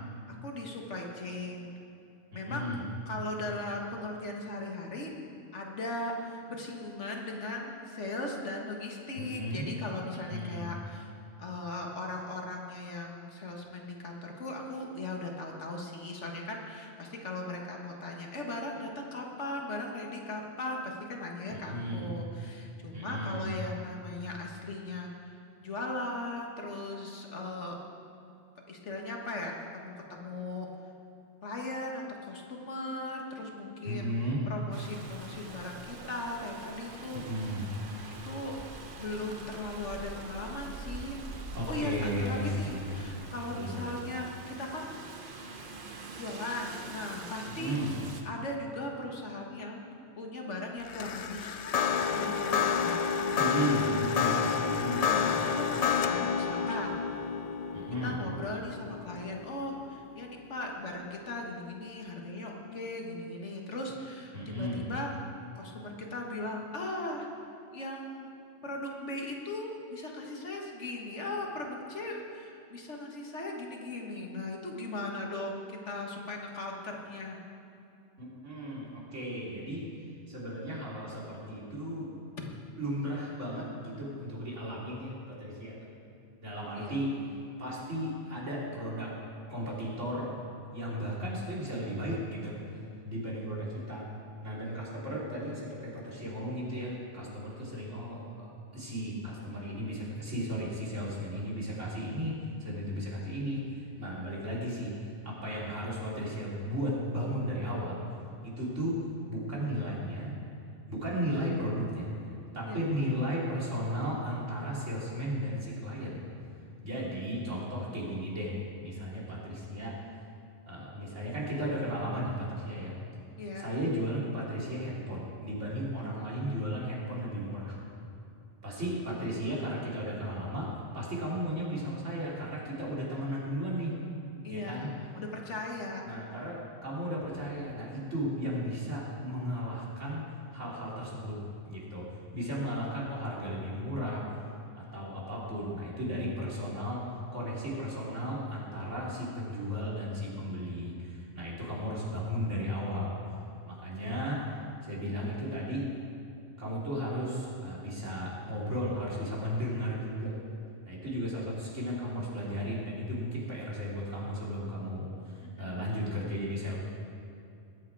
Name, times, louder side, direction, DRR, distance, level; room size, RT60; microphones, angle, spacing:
voice 1, 0.3-1.7 2.3-2.7 3.1-5.1 5.5-11.1 11.4-25.3 25.6-27.8 28.7-30.7 31.4-34.1 34.5-37.5 38.2-38.6 39.0-41.2 41.7-45.0 46.1-47.8 48.3-49.8 50.2-51.6 52.1-53.4 53.7-53.8 55.0-57.0 58.0-65.2 65.6-67.3 67.7-68.3 68.6-77.4 86.7-87.0 112.7-112.9 123.4-123.7 126.0-126.1 129.1-129.4 134.4-136.2 165.4-166.1, left 2 dB, 70° left, 1 dB, 1.9 m, -38 dB
voice 2, 2.3-2.9 9.2-9.7 10.1-10.7 21.5-22.1 22.9-23.5 33.8-34.4 37.1-37.7 41.5-43.0 43.5-44.0 47.5-48.0 53.4-55.0 57.7-58.2 64.3-64.9 78.2-79.9 80.3-82.1 82.8-85.8 86.4-87.2 87.6-89.2 89.5-90.3 90.7-92.6 93.0-94.1 94.4-98.2 98.7-103.6 104.0-108.0 108.4-109.0 109.3-110.3 110.9-112.1 112.5-116.3 116.8-120.0 120.7-122.9 123.6-127.8 128.6-130.7 130.9-133.9 134.5-134.9 136.1-140.2 140.5-141.4 141.7-142.1 142.3-144.2 144.7-147.0 147.3-153.2 153.6-154.5 154.8-155.9 156.6-160.4 160.9-166.8, equal, 75° right, -6 dB, 3.6 m, -35 dB
Rain, 34.7-48.2, right 3 dB, 45° right, 1.1 m, -44 dB
sound 1, 50.8-60.2, left 6 dB, 90° left, 0.3 m, -30 dB
20.5 x 8.5 x 4.7 m, 2.7 s
omnidirectional pair, 1.3 m